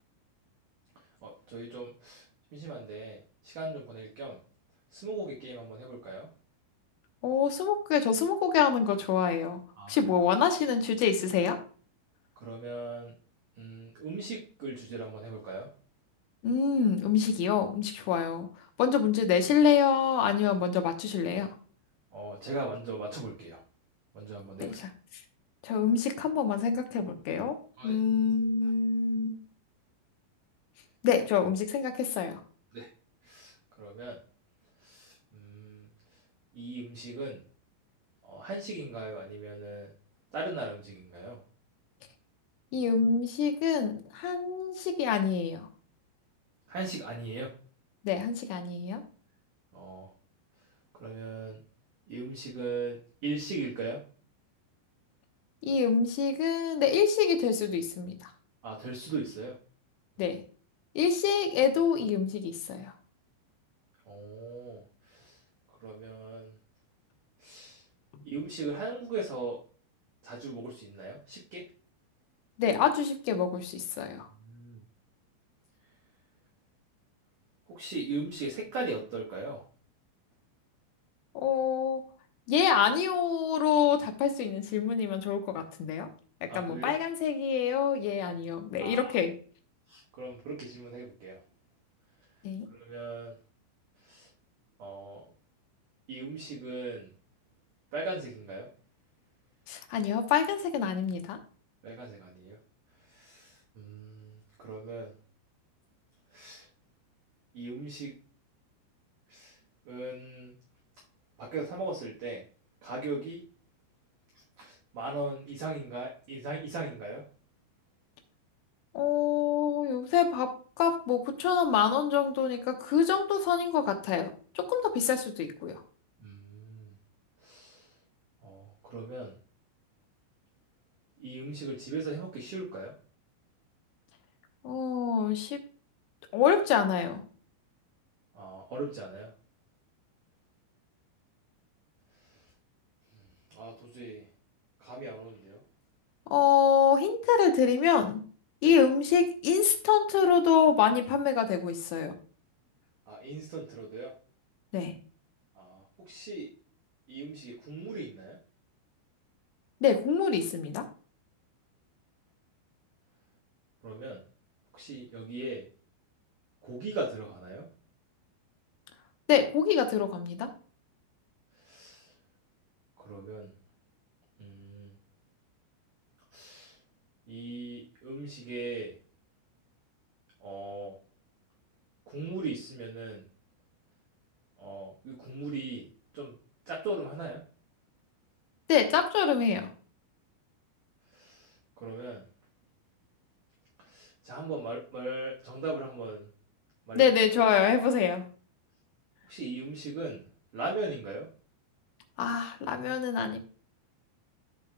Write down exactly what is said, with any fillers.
어, 저희 좀 심심한데 시간 좀 보낼 겸 스무고개 게임 한번 해볼까요? 오, 스무고개, 저 스무고개 하는 거 좋아해요. 혹시 뭐 아, 원하시는 주제 있으세요? 그러면 음, 음식을 주제로 한번 해볼까요? 음, 음식이요? 음식 좋아요. 먼저 문제 내실래요? 아니면 먼저 맞추실래요? 어, 제가 먼저 맞춰볼게요. 먼저 한번 네, 내보세요. 자, 저 음식 한 번만 생각해 볼게요. 아, 네. 음, 네, 저 음식 생각했어요. 네. 그러면 음, 이 음식은 어, 한식인가요? 아니면은 다른 나라 음식인가요? 이 음식은 한식이 아니에요. 한식 아니에요? 네, 한식 아니에요. 어, 그러면 이 음식은 일식일까요? 이 음식은, 네, 일식이 될 수도 있습니다. 아, 될 수도 있어요. 네, 일식에도 이 음식이 있어요. 어, 그러면 이 음식을 한국에서 자주 먹을 수 있나요? 쉽게? 네, 아주 쉽게 먹을 수 있어요. 음. 혹시 이 음식의 색깔이 어떨까요? 어, 예, 아니요로 답할 수 있는 질문이면 좋을 것 같은데요? 아, 약간 뭐 그래요? 빨간색이에요? 예, 아니요. 네, 아, 이렇게. 그럼 그렇게 질문해 볼게요. 네. 그러면 어, 이 음식은 빨간색인가요? 아니요, 빨간색은 아닙니다. 빨간색 아니에요? 음, 그러면 이 음식은 밖에서 사 먹었을 때 가격이 만 원 이상인가 이상 이상인가요? 어, 요새 밥값 뭐 구천 원, 만 원 정도니까 그 정도 선인 것 같아요. 조금 더 비쌀 수도 있고요. 음, 어, 그러면 이 음식을 집에서 해 먹기 쉬울까요? 어, 쉽, 어렵지 않아요. 아, 어렵지 않아요? 아, 도저히 감이 안 오는데요. 어, 힌트를 드리면 이 음식 인스턴트로도 많이 판매가 되고 있어요. 아, 인스턴트로도요? 네. 아, 혹시 이 음식에 국물이 있나요? 네, 국물이 있습니다. 그러면 혹시 여기에 고기가 들어가나요? 네, 고기가 들어갑니다. 그러면 음, 이 음식에 어, 국물이 있으면은 어, 이 국물이 좀 짭조름하나요? 네, 짭조름해요. 그러면 자 한번 말, 말 정답을 한번 네네, 말해볼게요. 좋아요. 해보세요. 혹시 이 음식은 라면인가요? 아, 라면은 아니,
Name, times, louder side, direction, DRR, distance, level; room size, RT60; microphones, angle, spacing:
voice 1, 1.2-2.2 2.5-4.4 4.9-6.3 9.8-9.9 12.4-13.1 13.6-15.7 22.1-23.6 24.1-24.9 27.8-28.0 32.7-32.9 33.2-34.2 34.8-35.9 36.5-37.4 38.3-39.9 40.3-41.4 46.7-47.5 49.7-50.1 51.0-51.6 52.1-54.0 58.6-59.6 64.1-65.4 65.8-66.5 67.4-67.8 68.2-69.6 70.2-71.6 74.4-74.8 77.7-79.6 86.5-87.0 88.8-89.1 89.9-91.4 92.7-93.4 94.0-94.3 94.8-95.2 96.1-97.1 97.9-98.7 101.8-102.6 103.1-105.1 106.3-106.7 107.5-108.1 109.3-109.6 109.9-110.5 111.4-112.4 112.8-113.4 114.6-117.2 126.2-126.9 127.4-127.9 128.4-129.3 131.2-132.9 138.3-139.3 142.2-142.4 143.5-144.3 144.8-145.6 148.6-148.7 153.1-154.1 155.6-156.5 157.1-158.4 163.8-164.2 164.7-165.6 166.6-167.7 171.6-172.1 173.0-173.5 174.4-174.9 176.3-176.8 177.3-179.0 180.4-181.0 182.1-183.2 184.6-185.9 186.1-186.4 186.7-187.4 191.1-191.6 191.8-192.2 193.8-196.3 196.9-197.0 199.3-200.2 200.5-201.3, right 3 dB, 80° right, -2 dB, 1.8 m, -39 dB
voice 2, 7.2-9.6 9.9-11.6 16.4-18.5 18.8-21.5 24.6-24.9 25.6-27.6 27.8-29.4 31.0-32.4 42.7-45.7 48.0-49.0 55.7-58.3 60.2-60.4 61.0-62.9 72.6-74.3 81.4-82.0 82.5-86.1 86.5-89.3 92.4-92.7 99.7-101.4 118.9-120.5 120.8-124.3 124.6-125.8 134.6-135.6 136.3-137.2 146.3-148.2 148.6-152.1 154.7-154.9 159.8-160.8 169.3-170.5 188.7-189.7 197.0-198.3 202.2-203.4, left 7 dB, 80° left, 5 dB, 3.3 m, -26 dB
14.5 x 5.2 x 2.2 m, 0.40 s
omnidirectional pair, 5.7 m